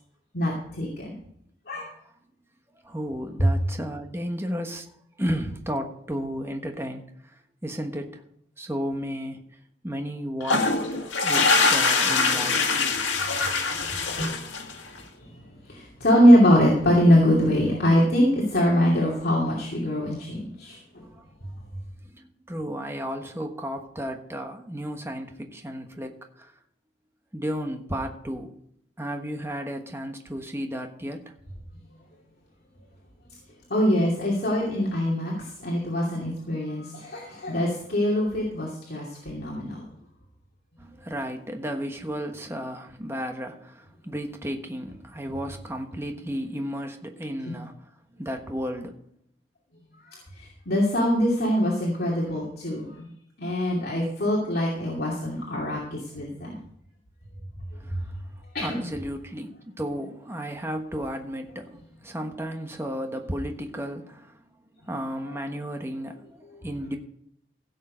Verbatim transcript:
not taken. Oh, that's a dangerous thought to entertain, isn't it? So may many what ifs uh, in life. Tell me about it, but in a good way. I think it's a reminder of how much we grow and change. True, I also caught that uh, new science fiction flick, Dune Part two. Have you had a chance to see that yet? Oh, yes, I saw it in IMAX and it was an experience. The scale of it was just phenomenal. Right, the visuals uh, were breathtaking. I was completely immersed in uh, that world. The sound design was incredible too, and I felt like I was on Arrakis with them. Absolutely. Though I have to admit, sometimes uh, the political uh, maneuvering in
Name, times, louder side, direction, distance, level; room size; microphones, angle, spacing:
voice 1, 0.3-1.2 1.7-1.9 3.4-3.5 13.2-13.4 13.7-14.2 15.7-21.0 33.7-39.8 47.4-47.5 50.0-53.1 53.4-56.6 57.9-58.0 58.5-58.8, equal, 55° left, 2.6 m, -23 dB
voice 2, 2.8-7.4 7.6-8.2 8.6-9.4 9.8-12.8 21.0-21.2 22.0-26.5 27.3-28.5 29.0-31.3 40.8-49.0 57.7-58.3 58.6-64.4 64.8-67.0, equal, 15° right, 1.3 m, -33 dB
Toilet Flush, 10.4-15.0, left 4 dB, 90° left, 1.8 m, -23 dB
16.5 x 6.6 x 5.1 m
head